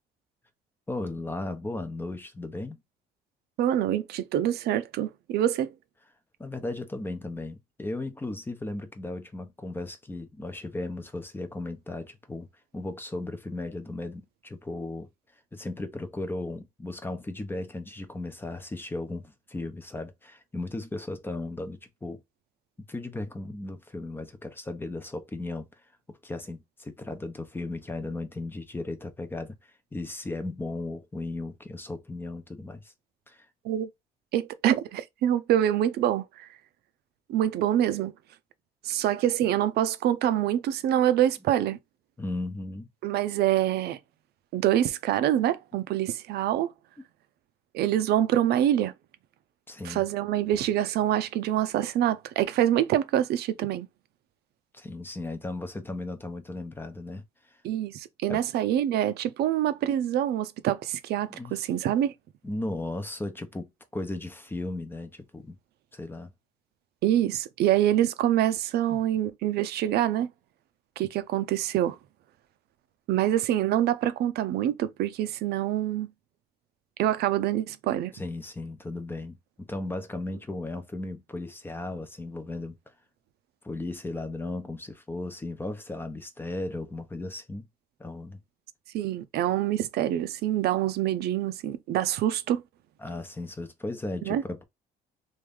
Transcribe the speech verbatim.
Olá, boa noite, tudo bem? Boa noite, tudo certo? E você? Na verdade, eu tô bem também. Eu, inclusive, lembro que da última conversa que nós tivemos, você ia comentar, tipo, um pouco sobre o Filmédia do Medo. Tipo, eu sempre procuro buscar um feedback antes de começar a assistir algum filme, sabe? E muitas pessoas estão dando, tipo, um feedback do filme, mas eu quero saber da sua opinião. O que, assim, se trata do filme, que eu ainda não entendi direito a pegada. E se é bom ou ruim, o que é a sua opinião e tudo mais. Eita, é um filme muito bom, muito bom mesmo. Só que assim, eu não posso contar muito, senão eu dou spoiler. Uhum. Mas é dois caras, né? Um policial, eles vão pra uma ilha Sim, fazer uma investigação, acho que de um assassinato. É que faz muito tempo que eu assisti também. sim, sim. Aí, então você também não tá muito lembrado, né? Isso. E É- nessa ilha é tipo uma prisão, um hospital psiquiátrico, assim, sabe? Nossa, tipo, coisa de filme, né? Tipo, sei lá. Isso. E aí eles começam a in- investigar, né? O que que aconteceu. Mas assim, não dá pra contar muito, porque senão eu acabo dando spoiler. Sim, sim, tudo bem. Então, basicamente, o- é um filme policial, assim, envolvendo polícia e ladrão, como se fosse, envolve, sei lá, mistério, alguma coisa assim. Então, né? Sim, é um mistério, assim, dá uns medinhos, assim, dá susto, Ah, sim, so- pois é, tipo, né?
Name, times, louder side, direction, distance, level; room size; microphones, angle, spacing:
voice 1, 0.9-2.8 6.4-12.5 12.7-15.1 15.5-22.2 22.9-25.7 26.1-32.9 33.3-33.5 42.2-42.9 49.7-50.0 54.7-57.2 58.3-58.4 61.3-61.5 62.4-65.6 65.9-66.3 68.9-69.0 78.1-82.7 83.6-87.7 88.0-88.4 93.0-94.6, left 2 dB, 10° left, 0.8 m, -36 dB
voice 2, 3.6-5.7 33.6-33.9 34.3-36.5 37.3-38.1 38.8-41.8 43.0-44.0 44.5-46.7 47.7-48.9 49.8-53.9 57.6-62.1 67.0-70.3 71.0-72.0 73.1-76.1 77.0-78.1 88.9-92.6 94.3-94.4, right 11 dB, 70° right, 0.6 m, -25 dB
3.2 x 2.6 x 3.5 m
cardioid pair, 110°, 17 cm